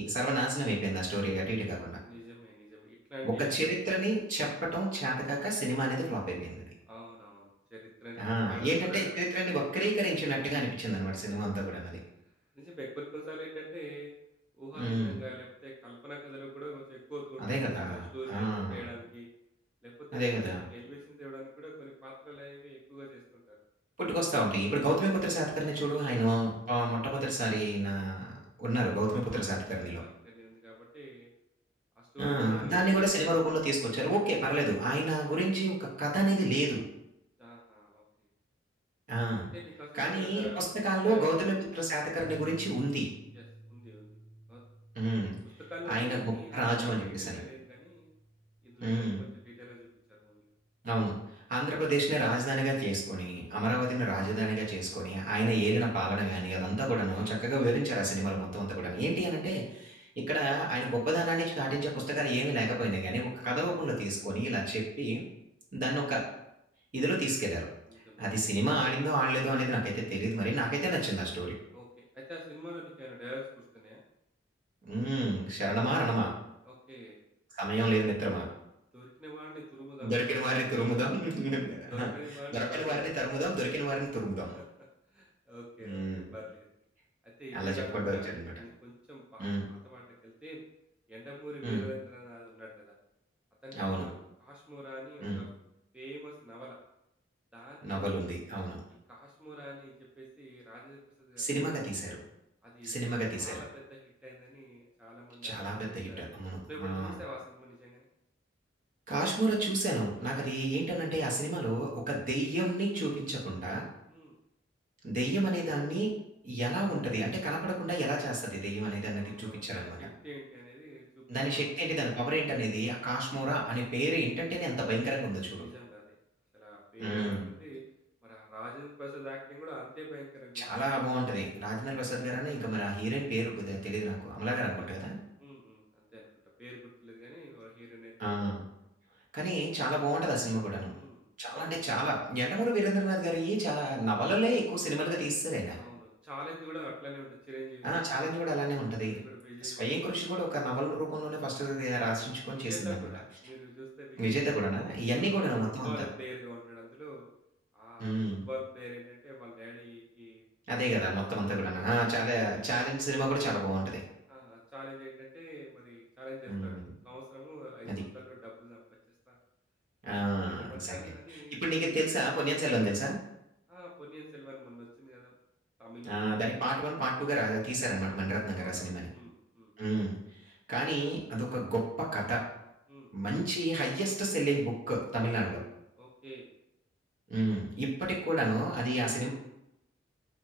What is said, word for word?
సర్వనాశనం అయిపోయింది ఆ స్టోరీ అటు ఇటు కాకుండా. నిజమే. నిజమే. ఒక ఇట్లాంటియన్నీ చరిత్రని చెప్పటం చేతకాక సినిమా అనేది ఫ్లాప్ అయిపోయిందది. అవునవును. చరిత్రని ఆ! చెప్పాలి ఏంటంటే కూడా చరిత్రని వక్రీకరించినట్టుగా అనిపించిందన్నమాట సినిమా అంతా కూడానది. నిజమే. కొన్ని కొన్ని సార్లేంటంటే హ్మ్. ఊహాజనితంగా లేకపోతే కల్పన కథలు కూడా కొంచెం ఎక్కువవుతూ అదే ఉంటాయి. గదా! ఏదైనా స్టోరీ ఆ! డెవలప్ చేయడానికి లేకపోతే అదే గదా! ఎలివేషన్ ఎలివేషన్ తేవడానికి కూడా కొన్ని పాత్రలనేవి ఎక్కువగా చేస్తుంటారు. పుట్టుకొస్తా ఉంటాయి. ఇప్పుడు 'గౌతమిపుత్ర శాతకర్ణి' చూడు ఆయన ఆహ్, మొట్టమొదటిసారి ఈయన ఉన్నారు 'గౌతమిపుత్ర శాతకర్ణిలో.' శాతకర్ణి ఉంది కాబట్టి ఆ ఆ! స్టోరీ గూడా దాన్ని గూడా సినిమా రూపంలో తీసుకొచ్చారు. ఓకే. పర్లేదు. ఆయన గురించి ఒక కథ అనేది లేదు. ఆహా! ఓకే. ఆ! అంటే నీకసలు కానీ ఒక పుస్తకాల్లో పుస్తకాన్ని 'గౌతమిపుత్ర శాతకర్ణి' గురించి ఉంది. యెస్. ఉంది. ఉంది. గౌత్ హ్మ్. ఆయన పుస్తకాన్నొదిలేసి గొప్ప రాజు సినిమాలో అని చెప్పేసని. డీటెయిల్‌గా లేదు కానీ, ఇందులోనే హ్మ్. కొంచెం డీటెయిల్‌గా చూపిచ్చారు మూవీలో. అవును. ఆంధ్రప్రదేశ్‌నే రాజధానిగా చేసుకొని, అమరావతిని రాజధానిగా చేసుకొని, ఆయన ఏలిన పాలన గాని అదంతా కూడాను చక్కగా వివరించారు ఆ సినిమాలో మొత్తం అంతా కూడాను. ఏంటి అనంటే, ఇక్కడ ఆయన గొప్పదనాన్ని చాటించే పుస్తకాలు ఏమి లేకపోయినా గాని, ఒక కథ రూపంలో తీసుకొని ఇలా చెప్పి, దాన్నొక ఇదిలో తీసుకెళ్లారు. నిజమే. అది సినిమా ఆడిందో, ఆడలేదో అనేది నాకైతే తెలీదు మరి. నాకైతే నచ్చింది ఆ స్టోరీ. ఓకే. అయితే ఆ సినిమాలో నీకేమైనా డైలాగ్స్ గుర్తున్నాయా? హ్మ్. 'శరణమా రణమా' ఓకే. 'సమయం లేదు మిత్రమా' దొరికిన వాడిని తురుముదాం. దొరికిన వారిని తురుముదాం. దొరకని వాడిని దొరకని వారిని తరుముదాం. తరుముదాం. దొరికిన వారిని తురుముదాం. ఓకే. ఓకే. హ్మ్. పర్లేదు. అయితే అలా ఇవే చెప్పుకుంటూ కాకుండా వచ్చాడనమాట. హ్మ్, కొంచెం పా హ్మ్. పాత పాటకెళ్తే 'యండమూరి హ్మ్. వీరేంద్రనాథ్' ఉన్నాడు కదా! అతనిది అవును. 'కాష్మోరా' అని ఒక హ్మ్. ఫేమస్ నవల. దాన్ని నవలుంది. అవును. ఈ 'కాష్మోరా' అని చెప్పేసి రాజేంద్ర ప్రసాద్ గారు సినిమాగా తీశారు. తీశారు. అది సినిమాగా చాలా తీశారు. పెద్ద హిట్ అయిందని చాలామంది చాలా పెద్ద హిట్. అభిప్రాయపడ్డారు. అవును. ఆ! నువ్వెప్పుడైనా చూసావా ఆ సినిమా నిజంగానే? 'కాశ్మీర' చూసాను. నాకది ఏంటనంటే ఆ సినిమాలో ఒక దెయ్యంని చూపించకుండా, హ్మ్. దెయ్యం అనే దాన్ని ఎలా ఉంటది? అంటే కనపడకుండా ఎలా చేస్తది దెయ్యం అనేది అన్నది అవునవును. దాని చూపించారనమాట. శక్తి ఏంటి అనేది దాని చూపిస్తా శక్తి ఏంటి? దాని పవర్ ఏంటనేది ఆ 'కాశ్మోరా' అనే పేరు ఏంటంటేనే ఎంత భయంకరంగా ఉందో చూడు. నిజంగా అదే. అసలా పేరే హ్మ్. ఉంటుంది. మరి ఆ రాజేంద్ర ప్రసాద్ యాక్టింగ్ గూడా అంతే భయంకరంగుంటుంది. చాలా బావుంటది. 'రాజేంద్ర ప్రసాద్' గారని ఇంకా మరి ఆ హీరోయిన్ పేరు కొద్దిగా తెలీదు నాకు. 'అమల' గారు అనుకుంటా కదా! హ్మ్. హ్మ్. అంతే అనుకుంటా. పేరు గుర్తులేదు గానీ హీరోయిన్ అయితే ఆ! కానీ చాలా బావుంటది ఆ సినిమా కూడాను. హ్మ్. చాలా అంటే బావుంటుంది. చాలా. 'యండమూరి వీరేంద్రనాథ్' గారియి చాలా నవలలే ఎక్కువ సినిమాలుగా తీసేసారాయన. అవును. 'ఛాలెంజ్' గూడా అట్లనే ఉంటది ఆ! 'చిరంజీవిది'. 'ఛాలెంజ్' గూడా అలానే ఉంటది. అది కూడా విజయ్ 'స్వయం కృషి' కూడా ఒక నవల రూపంలోనే ఫస్ట్ రాసించుకొని 'విజేత' చేసిందనమాట. కూడా మీరు చూస్తే 'విజేత' 'విజేత' కూడానా? ఇయన్నీ అందులో కూడాను మొత్తం ఫుట్‌బాల్ అంతా. ప్లేయర్‌గా ఉంటాడు. అందులో ఆ హ్మ్. ఫుట్‌బాల్ ప్లేయర్ ఏంటంటే వాళ్ళ డ్యాడీకి అదే గదా! మొత్తం అంతా కూడాను. ఆ! చాలా 'ఛాలెంజ్' సినిమా కూడా చాలా బావుంటది. ఆ! ఛాలెంజ్ ఏంటంటే మరి ఛాలెంజ్ చేస్తాడు. హ్మ్. సంవత్సరము ఐదు అది. సంవత్సరాల్లో డబ్బులు సంపాదించేస్తా ఆ! అని చెప్పేసి బట్ కానీ ఎగ్జాక్ట్‌లీ. అది ఇప్పుడు నీకిది తెలుసా 'పొన్నియిన్ సెల్వన్' తెలుసా? ఆ! 'పొన్నియిన్ సెల్వన్' మొన్నొచ్చింది కదా! తమిళ్‌లో. ఆ! దానికి పార్ట్ వన్, పార్ట్ టూ గా రా తీశారనమాట మణిరత్నం గారు ఆ అవునవును. సినిమాని. హ్మ్. హ్మ్. హ్మ్. కానీ అదొక గొప్ప కథ. హ్మ్. మంచి హైయెస్ట్ సెల్లింగ్ బుక్ తమిళనాడులో. ఓకే. హ్మ్. ఇప్పటికి కూడాను అది ఆ సినిమా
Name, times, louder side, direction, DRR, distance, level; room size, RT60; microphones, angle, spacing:
voice 1, 0.0-2.0 3.2-6.6 8.2-12.0 14.8-15.2 17.4-18.8 20.1-20.6 24.0-28.3 28.6-30.0 32.2-36.8 39.1-39.5 39.9-43.1 44.9-45.4 45.9-47.4 48.8-49.2 50.8-65.2 65.7-66.2 66.9-67.6 68.2-71.5 74.9-76.3 77.5-78.4 80.0-82.1 82.5-84.6 85.8-86.3 87.5-88.5 89.4-89.6 91.6-91.8 93.7-94.1 95.2-95.4 97.8-98.8 101.4-102.2 102.8-103.5 105.4-107.2 109.1-113.9 115.0-116.1 116.4-120.0 121.3-125.7 127.0-127.5 130.5-135.2 138.2-138.6 139.3-140.9 141.4-145.8 147.8-149.2 149.6-153.1 154.2-155.9 158.0-158.4 160.7-164.0 166.5-166.9 167.8-168.0 170.0-171.1 171.5-173.2 176.0-179.1 179.8-180.1 180.7-182.4 183.1-185.6 187.3-189.3, right 1 dB, 45° right, -4 dB, 0.7 m, -31 dB
voice 2, 2.0-3.7 6.9-8.2 8.5-9.2 9.4-9.6 12.5-14.1 14.6-19.3 19.8-23.6 26.1-26.4 29.0-31.3 32.0-33.1 33.4-33.5 37.4-38.0 39.4-41.5 41.8-41.9 43.3-44.1 44.5-44.6 45.7-48.1 48.6-50.4 56.8-57.4 59.1-59.2 67.9-68.2 71.7-74.0 76.6-77.2 78.9-80.7 81.9-83.1 84.5-84.6 85.1-86.7 87.2-90.6 91.1-93.0 93.6-95.5 95.9-96.8 97.5-98.3 99.1-101.8 102.6-103.0 103.3-105.6 105.9-106.3 106.7-108.0 110.1-110.3 114.1-114.3 119.1-121.2 121.5-121.7 125.5-126.1 126.5-127.8 128.2-130.9 134.5-134.9 135.4-136.3 136.6-138.5 140.8-141.2 141.5-141.8 145.7-148.0 149.0-150.0 152.5-154.3 155.2-155.4 155.8-157.3 157.7-160.4 160.9-162.1 162.5-162.7 164.3-168.8 169.3-169.4 170.1-171.8 173.7-175.3 175.8-176.2 178.5-179.7 182.9-183.1 186.0-186.5, equal, 5° right, -4 dB, 0.3 m, -46 dB
sound 1, 42.2-50.6, right 1 dB, 55° left, 0.7 m, -54 dB
2.8 x 2.7 x 2.5 m, 0.84 s
head